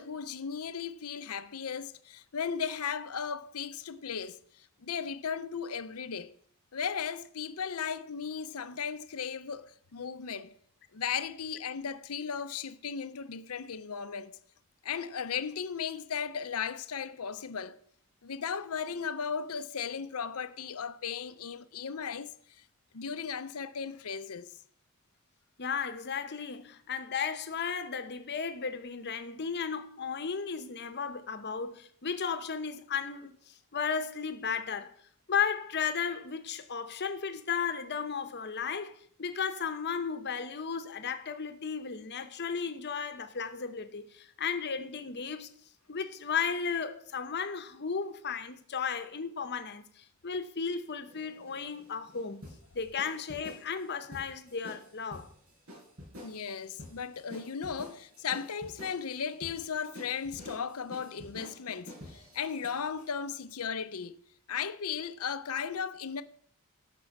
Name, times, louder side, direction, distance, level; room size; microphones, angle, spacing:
voice 1, 0.0-6.3 6.7-10.5 10.9-14.3 14.8-17.8 18.2-22.3 22.9-24.5 56.2-64.1 64.5-66.2, left 6 dB, 85° left, 0.7 m, -36 dB
voice 2, 25.6-34.9 35.3-45.5 45.9-52.4 52.7-55.3, left 6 dB, 50° left, 0.9 m, -34 dB
sound 1, 51.1-63.1, left 1 dB, 70° right, 5.4 m, -49 dB
14.5 x 6.2 x 5.9 m
head